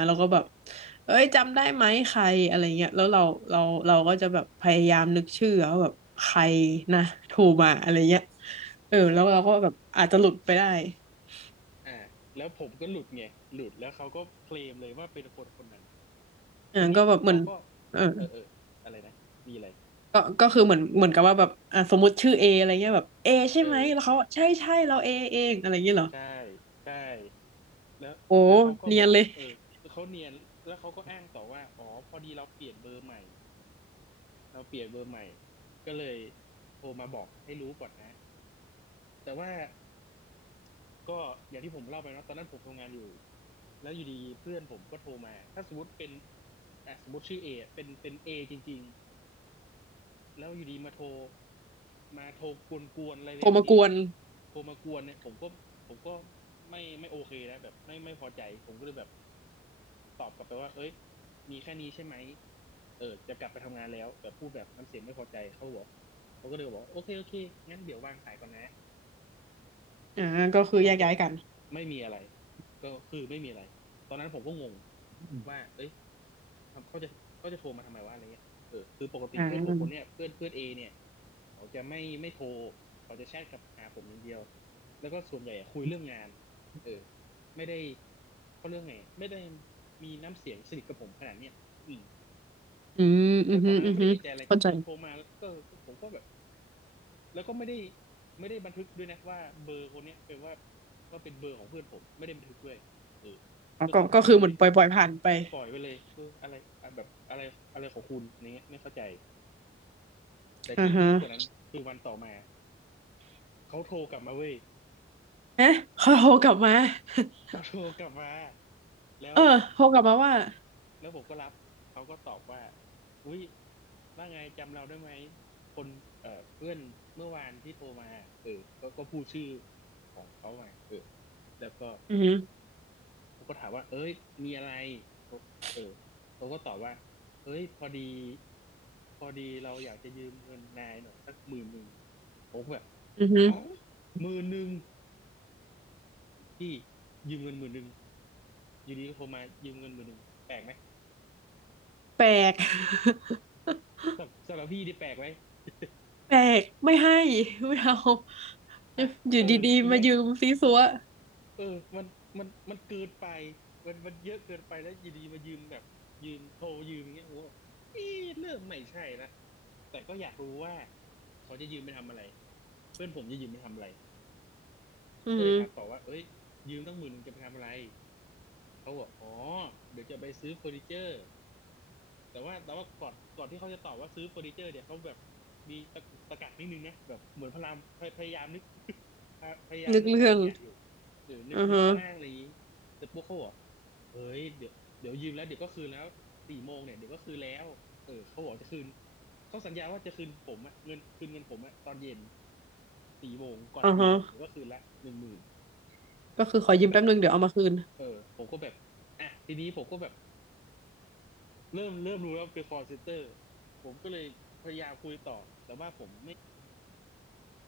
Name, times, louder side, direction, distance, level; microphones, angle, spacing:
voice 1, 0.0-10.9 11.3-11.5 16.7-17.5 17.9-18.3 20.1-26.1 28.3-29.3 53.4-54.1 70.2-71.3 75.3-75.4 79.4-79.9 93.0-94.2 94.5-94.8 103.8-105.5 110.8-111.2 115.6-117.6 119.4-120.5 132.1-132.5 135.6-135.7 143.2-143.6 152.2-153.4 153.7-154.2 156.3-158.5 159.0-161.0 175.3-175.6 189.9-190.5 191.5-192.0 203.8-204.2 206.4-207.8, right 4 dB, 35° right, 0.4 m, -22 dB
voice 2, 11.8-15.9 16.8-17.6 18.2-18.5 18.8-19.1 19.4-19.7 23.6-23.9 26.1-27.3 28.0-28.2 28.5-29.1 29.4-29.6 29.8-33.3 34.5-35.4 35.9-36.3 36.8-38.1 39.3-39.8 41.1-43.2 43.8-46.2 46.9-48.9 50.4-51.3 52.1-53.8 54.5-55.6 55.9-56.3 56.6-59.1 60.2-61.0 61.5-62.4 63.0-65.9 66.4-68.7 70.8-71.1 71.7-72.3 72.8-73.7 74.1-74.8 75.4-75.9 76.7-77.2 77.4-78.4 78.7-80.9 81.6-82.8 83.1-84.5 85.0-86.4 86.8-87.1 87.6-88.0 88.6-89.7 90.0-91.5 91.9-92.1 93.5-96.2 97.3-98.0 98.4-100.6 101.1-102.8 103.2-103.4 103.9-104.5 105.5-109.2 110.7-112.5 113.7-114.6 117.5-118.6 119.2-119.5 121.0-121.6 122.0-122.8 123.2-123.5 124.2-125.4 125.8-129.6 130.2-131.1 131.6-132.0 133.5-135.0 135.3-135.4 135.7-136.0 136.4-137.0 137.5-138.4 139.2-142.0 142.5-142.9 143.4-143.8 144.2-144.9 146.6-146.9 147.2-147.9 148.9-150.2 150.5-150.8 154.2-155.4 155.7-155.9 159.0-160.1 161.6-163.6 163.8-165.8 166.2-167.5 167.9-169.3 169.9-170.9 171.4-172.3 173.0-174.0 175.4-176.3 176.6-177.9 178.9-181.3 182.3-185.2 185.7-189.0 189.4-190.7 191.3-192.5 193.0-193.6 194.1-194.8 195.0-196.1 196.5-197.8 198.1-198.9 199.5-202.3 203.2-205.4 206.8-207.0 208.0-208.8 209.2-210.2 211.7-213.4 213.8-214.4 214.6-216.3, left 1 dB, 40° left, 5.5 m, -43 dB
head